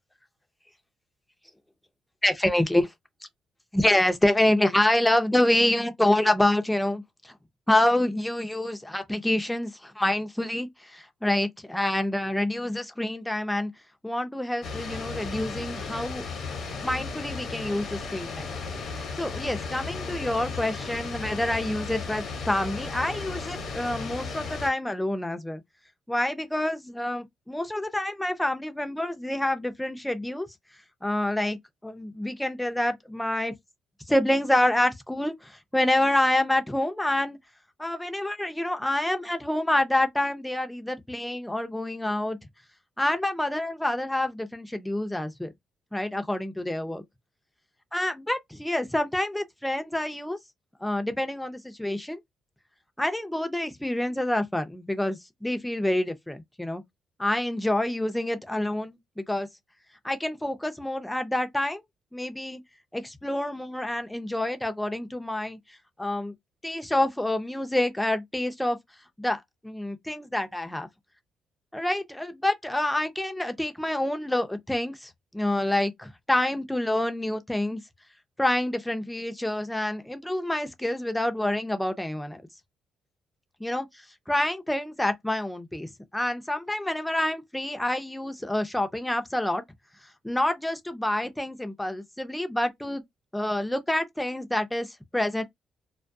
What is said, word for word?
Definitely. Yes, definitely. I love the way you told about, you know, how you use applications mindfully, right? And uh, reduce the screen time and want to help with, you know, reducing how mindfully we can use the screen time. So, yes, coming to your question, whether I use it with family, I use it uh, most of the time alone as well. Why? Because um most of the time, my family members they have different schedules. Uh, like um, we can tell that my siblings are at school whenever I am at home, and uh, whenever you know I am at home at that time, they are either playing or going out. And my mother and father have different schedules as well, right, according to their work. Uh, but yes, sometimes with friends I use, uh, depending on the situation. I think both the experiences are fun because they feel very different, you know. I enjoy using it alone because I can focus more at that time, maybe explore more and enjoy it according to my um, taste of uh, music or taste of the mm, things that I have. Right, uh, but uh, I can uh, take my own lo- things, uh, like time to learn new things, trying different features, and improve my skills without worrying about anyone else. You know, trying things at my own pace. And sometimes, whenever I'm free, I use uh, shopping apps a lot, not just to buy things impulsively, but to uh, look at things that is present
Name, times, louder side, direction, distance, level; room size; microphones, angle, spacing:
voice 1, 2.2-2.9 3.7-7.3 7.7-13.7 14.0-16.3 16.8-18.5 19.2-25.6 26.1-30.5 31.0-33.5 34.1-37.4 37.8-42.4 43.0-45.5 45.9-47.0 47.9-50.4 50.8-52.2 53.0-56.8 57.2-59.5 60.0-61.8 62.1-62.6 62.9-65.6 66.0-66.3 66.6-68.8 69.2-70.9 71.7-77.8 78.4-82.4 83.6-89.6 90.2-93.0 93.3-95.4, left 1 dB, 5° left, 0.5 m, -27 dB
sound 1, 14.6-24.7, left 4 dB, 65° left, 0.8 m, -35 dB
2.2 x 2.2 x 2.6 m
cardioid pair, 90°, 0 cm